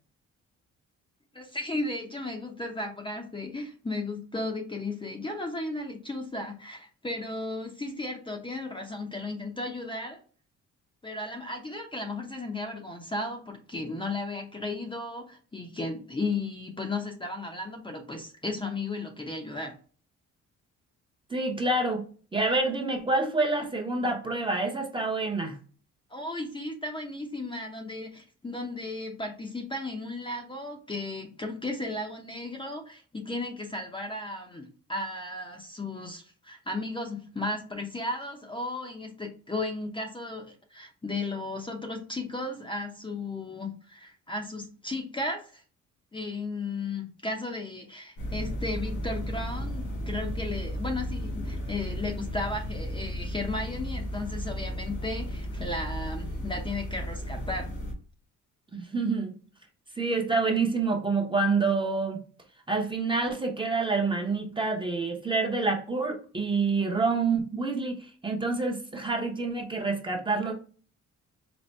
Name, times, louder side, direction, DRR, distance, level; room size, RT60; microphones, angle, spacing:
voice 1, 1.3-10.2 11.0-19.7 26.1-45.6 46.1-57.7, left 2 dB, 15° left, 2 dB, 0.7 m, -35 dB
voice 2, 21.3-22.0 22.3-25.5 58.7-59.3 60.0-62.2 62.7-70.5, right 3 dB, 15° right, 1 dB, 0.8 m, -27 dB
sound 1, 48.2-57.9, equal, 75° left, 1.5 m, -34 dB
4.2 x 2.1 x 3.3 m, 0.40 s
cardioid pair, 90°, 30 cm